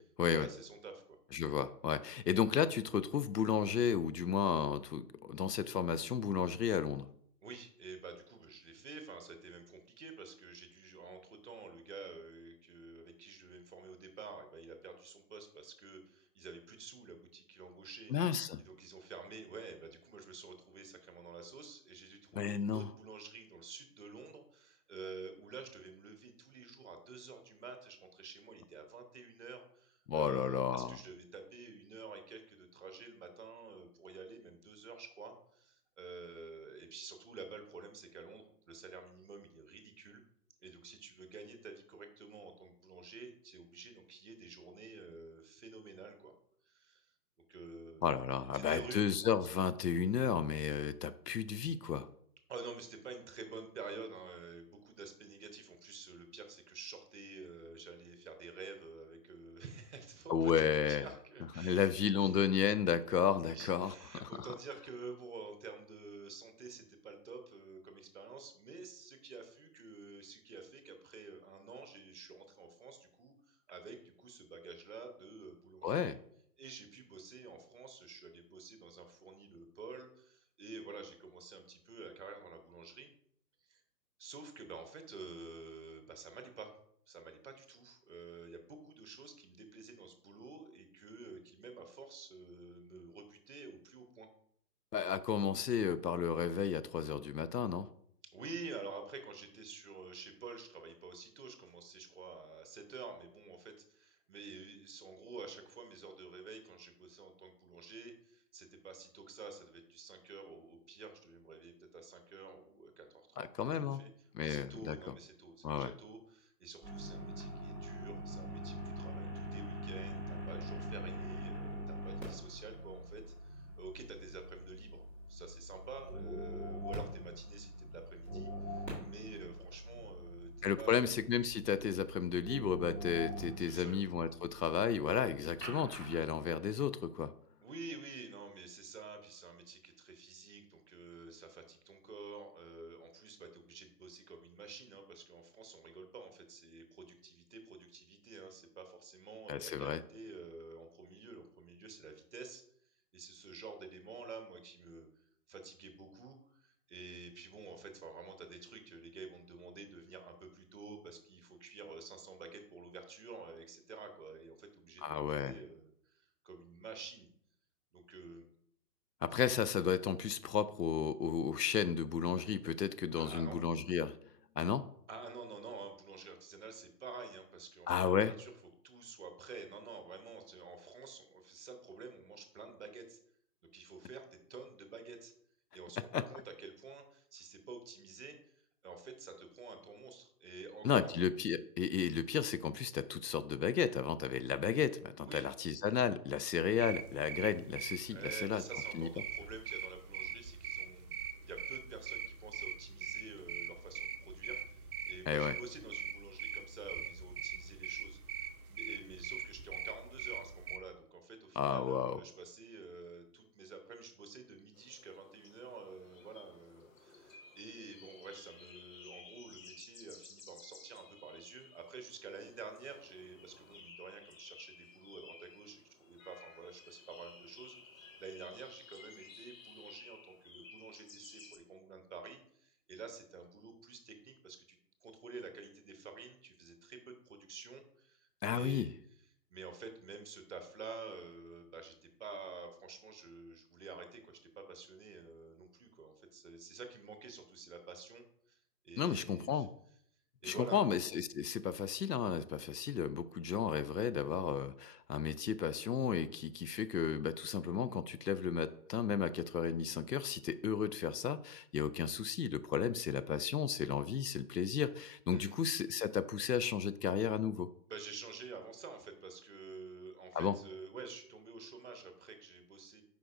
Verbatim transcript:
Oui, ouais. c'est son taf, quoi. Je vois, ouais et donc là, tu te retrouves boulanger ou du moins en tout dans cette formation boulangerie à Londres? Oui et bah, du coup, bah, je l'ai fait, enfin, ça a été même compliqué parce que j'ai dû entre temps, le gars, heu, que avec qui je devais me former au départ et bah, il a perdu son poste parce qu'ils avaient plus de sous, la boutique qu'il a embauché Mince! et donc ils ont fermé. Ouais, bah, du coup, moi, je me suis retrouvé sacrément dans la sauce et j'ai dû trouver Mais une non! autre boulangerie dans le sud de Londres, heu, où là, je devais me lever tous les jours à deux heures du mat. Je rentrais chez moi, il était à vingt et une heures, Oh là heu, parce que là! je devais taper une heure et quelques de trajet le matin, heu, pour y aller, même deux heures, je crois. Heu et puis surtout là-bas, le problème, c'est qu'à Londres, le salaire minimum, il est ridicule et donc si tu veux gagner ta vie correctement en tant que boulanger, tu es obligé d'enquiller des journées, heu, phénoménales, quoi. Donc heu, Oh là là! Ah bah, très rude. deux heures vingt et une heures mais heu, tu as plus de vie, quoi. Ah non, mais c'était pas une très bonne période, hein, heu, beaucoup d'aspects négatifs. En plus, heu, le pire, c'est que je sortais, heu, j'allais faire des rêves, heu, avec, heu faut pas te Ouais, dire que la vie londonienne, d'accord, d'accord. autant dire que bon, en termes de santé, c'était pas le top, heu, comme expérience, mais ce qui a fut que ce qui a fait qu'après, heu, un an, j'ai je suis rentré en France du coup, avec du coup ce bagage-là de, heu, boulanger Ouais, et j'ai pu bosser en France. Je suis allé bosser dans un fournil, heu, Paul et voilà, j'ai commencé un petit peu la carrière dans la boulangerie. Sauf que, bah, en fait, heu, bah, ça m'allait pas. Ça m'allait pas du tout. Heu, il y a beaucoup de choses qui me déplaisaient dans ce boulot et que, heu, qui même à force, heu, me rebutaient au plus haut point. bah, à commencer, heu, par le réveil à trois heures du matin, non? Oui, alors après quand j'étais sur, heu, chez Paul, je travaillais pas aussitôt, je commençais je crois à sept heures, mais bon en fait mais c'est en gros à chaque fois mes heures de réveil quand j'ai bossé en tant que boulanger, c'était pas si tôt que ça, ça devait être du cinq heures au au pire, je devais me réveiller peut-être à cinq heures ou heu, quatre heures Ah trente quand quand je même, le hein? fais. Oui Mais c'est heu, tôt, non mais d'accord. c'est tôt, c'est Ouais, déjà ouais. tôt et surtout c'est un métier qui est dur, c'est un métier où tu travailles tous tes week-ends, tu as pas de jours fériés, heu, tu as pas de vie sociale quoi en fait. Heu, OK, tu as tes aprèm de libre, ça c'est sympa, heu, ou alors tes matinées si tu es de l'après-midi, mais heu, franchement, heu, tu Et le pas, problème, heu c'est que même si tu as tes aprèm de libre, bah, tes tes tout tes seul. amis vont être au travail. Voilà, exactement, tu vis à l'envers des autres, quoi. Oui, oui, non, mais c'est ça, puis c'est un métier qui est très physique, donc heu, ça fatigue ton corps, heu, en plus, bah, tu es obligé de bosser comme une machine, hein, parce qu'en France, on rigole pas, en fait, c'est productivité, productivité, hein. C'est pas forcément, heu, Ah, la c'est vrai. qualité, heu, en premier lieu. En premier lieu, c'est la vitesse et c'est ce genre d'élément-là, moi, qui me fatiguait beaucoup et puis bon, en fait, enfin, vraiment, tu as des trucs, heu, les gars, ils vont te demander de venir un peu plus tôt parce qu'il faut cuire, heu, cinq cents baguettes pour l'ouverture, heu et cetera, quoi et en fait, tu es obligé de Ah ouais. bosser, heu, comme une machine. Donc heu, Après ça, ça doit être en plus propre aux aux aux chaînes de boulangerie. Peut-être que dans ah une non, boulangerie ar ah non? ah non, non, non, hein, boulangerie artisanale, c'est pareil, hein, parce qu'en fait, Ah ouais? l'ouverture, faut que tout soit prêt. Non, non, vraiment, c'est en France, on c'est ça le problème, on mange plein de baguettes. Donc il faut faire des tonnes de baguettes et on se rend pas compte à quel point, si c'est pas optimisé, en fait, ça te prend un temps monstre et Non et puis encore le pire et et le pire, c'est qu'en plus, tu as toutes sortes de baguettes. Avant, tu avais la baguette, maintenant tu as oui. l'artisanale, la céréale, la graine, la ceci, la Ouais, mais cela, ça, tu en c'est finis encore pas. d'autres problèmes qu'il y a dans la boulangerie, c'est qu'ils ont il y a peu de personnes qui pensent à optimiser, heu, leur façon de produire et moi, Eh j'ai ouais. bossé dans une boulangerie comme ça, où ils ont optimisé les choses. Mais mais sauf que j'étais en quarante-deux heures à ce moment-là, donc en fait, au Ah final, heu, waouh! je passais, heu, toutes mes aprèm je bossais de midi jusqu'à vingt et une heures, heu, voilà, heu et bon, bref, ça me en gros, le métier a fini par me sortir un peu par les yeux. Après, jusqu'à l'année dernière, j'ai parce que bon, mine de rien, comme je cherchais des boulots à droite à gauche et que je trouvais pas enfin voilà, je suis passé par pas mal de choses. L'année dernière, j'ai quand même été boulanger en tant que boulanger d'essai pour les Grands Moulins de Paris et là, c'était un boulot plus technique parce que tu contrôlais la qualité des farines, tu faisais très peu de production, Ah mais oui! mais en fait, même ce taf-là, heu, bah, j'étais pas franchement, je je voulais arrêter, quoi. J'étais pas passionné, heu, non plus, quoi. En fait, c'est c'est ça qui me manquait surtout, c'est la passion Non, mais je et comprends. et Je voilà. comprends, mais c'est c'est c'est pas facile, hein, c'est pas facile. Beaucoup de gens rêveraient d'avoir, heu, un métier passion et qui qui fait que, bah, tout simplement, quand tu te lèves le matin, même à quatre heures trente, cinq heures, si tu es heureux de faire ça, il y a aucun souci. Le problème, c'est la passion, c'est l'envie, c'est le plaisir. Donc du Mmh. coup, c'est ça t'a poussé à changer de carrière à nouveau? Bah, j'ai changé avant ça, en fait, parce que en Ah fait, bon? heu, ouais, je suis tombé au chômage après que j'ai bossé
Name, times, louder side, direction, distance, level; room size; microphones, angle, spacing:
voice 1, 0.2-1.2 7.4-18.1 18.6-40.2 40.6-46.3 46.7-47.1 47.5-48.0 48.5-49.0 52.5-62.4 63.5-76.1 76.6-83.1 83.7-83.8 84.2-86.8 87.1-94.3 98.3-114.1 114.4-131.1 133.6-134.0 137.6-152.6 153.1-155.1 155.5-167.3 167.9-168.5 173.2-173.6 175.1-178.5 178.8-183.2 183.7-185.3 185.7-191.1 195.2-195.5 198.1-201.1 201.4-227.8 228.2-238.9 239.5-249.7 250.4-250.8 265.3-265.6 267.9-273.0, right 4 dB, 45° right, 1.0 m, -50 dB
voice 2, 1.3-7.1 18.1-18.6 22.4-22.9 30.1-31.0 48.0-52.1 60.3-61.1 61.6-63.9 64.4-64.5 75.8-76.2 94.9-97.9 113.4-114.0 114.3-115.0 115.6-115.9 130.6-137.3 149.5-150.0 165.0-165.6 169.2-174.2 174.6-174.8 177.9-178.3 186.1-186.2 190.8-198.6 198.9-199.1 205.3-205.5 211.6-212.2 238.4-238.9 249.0-249.7 250.4-267.7 270.3-270.5, left 8 dB, 75° left, 0.5 m, -33 dB
sound 1, 116.8-136.3, equal, 5° left, 1.5 m, -44 dB
sound 2, 196.8-210.8, right 9 dB, 60° right, 0.7 m, -42 dB
sound 3, 214.7-231.6, left 4 dB, 55° left, 1.0 m, -56 dB
7.7 x 5.2 x 2.5 m
figure-of-eight pair, 140°, 50 cm